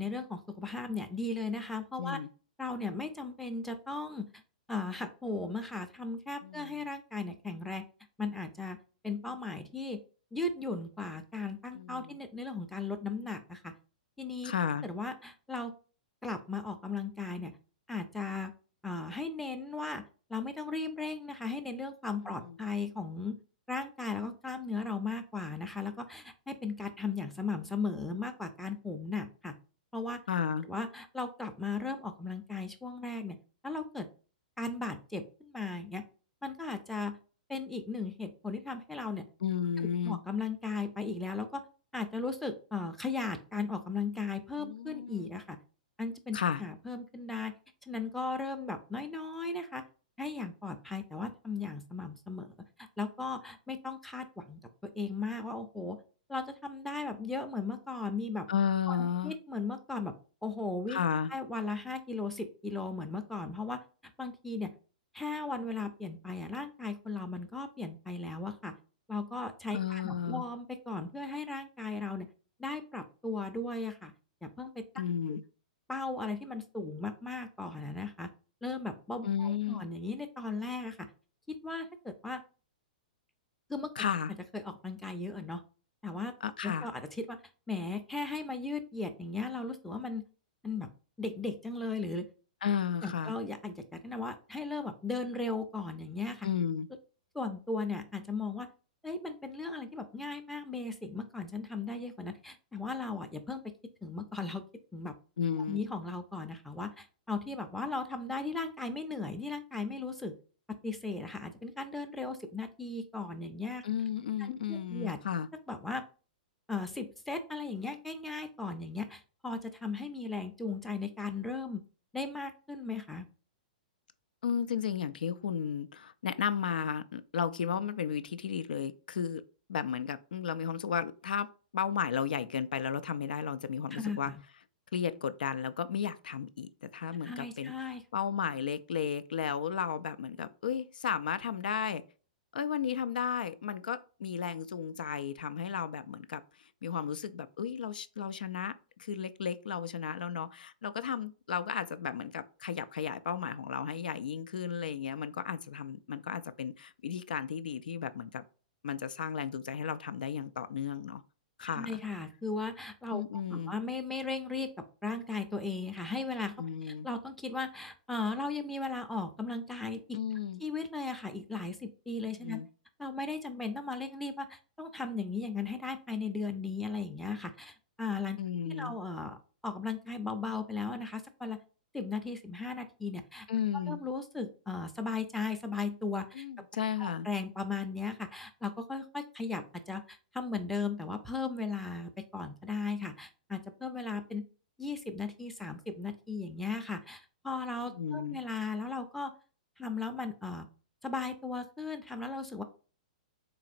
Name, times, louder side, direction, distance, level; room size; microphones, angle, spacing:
voice 1, 0.0-2.2 2.6-4.3 4.7-7.8 8.2-8.8 9.0-10.0 10.3-13.7 14.2-14.5 14.8-15.7 16.2-17.5 17.9-18.5 18.8-20.0 20.3-23.4 23.7-29.5 29.9-30.2 30.7-33.4 33.6-34.1 34.6-36.0 36.4-37.2 37.5-39.3 39.8-41.6 41.9-45.6 46.0-47.5 47.8-49.8 50.2-56.0 56.3-58.5 58.9-60.1 60.4-61.0 61.3-63.8 64.2-64.7 65.1-68.7 69.1-72.3 72.6-74.1 74.4-74.8 75.3-75.4 75.9-78.3 78.6-81.1 81.5-82.4 83.7-83.9 84.5-85.6 86.0-86.3 86.6-87.4 87.7-90.2 90.6-90.9 91.2-92.3 93.0-96.5 97.3-98.7 99.0-103.6 104.0-104.6 104.9-105.1 105.7-110.3 110.8-113.8 114.5-115.2 115.7-116.0 116.7-121.8 122.1-123.3 133.9-134.4 137.2-138.0 161.7-163.2 163.5-164.7 165.0-166.6 166.8-170.0 170.6-172.6 173.0-178.4 178.7-179.4 179.6-181.6 181.9-183.5 183.9-186.4 187.0-194.5 194.8-199.3 199.8-200.7 201.0-202.6, left 4 dB, 5° left, 0.5 m, -37 dB
voice 2, 2.0-2.3 6.4-6.9 11.7-12.2 14.4-14.9 22.2-22.6 30.3-30.7 39.4-40.2 44.6-45.3 46.3-46.6 58.5-59.3 60.9-61.3 69.7-70.4 75.0-75.4 79.2-79.8 84.0-84.3 86.4-86.9 92.6-93.3 96.4-96.9 105.4-105.8 113.8-115.5 124.4-129.4 129.7-134.3 134.9-142.0 142.5-146.4 146.8-158.4 158.8-161.2 161.6-161.9 163.1-163.8 166.6-167.1 170.1-170.6 172.2-172.7 176.4-176.7 178.4-179.0 183.5-184.0 186.3-187.3 197.9-198.4, left 8 dB, 80° left, 0.3 m, -34 dB
4.0 x 2.9 x 2.5 m
hypercardioid pair, 125°, 5 cm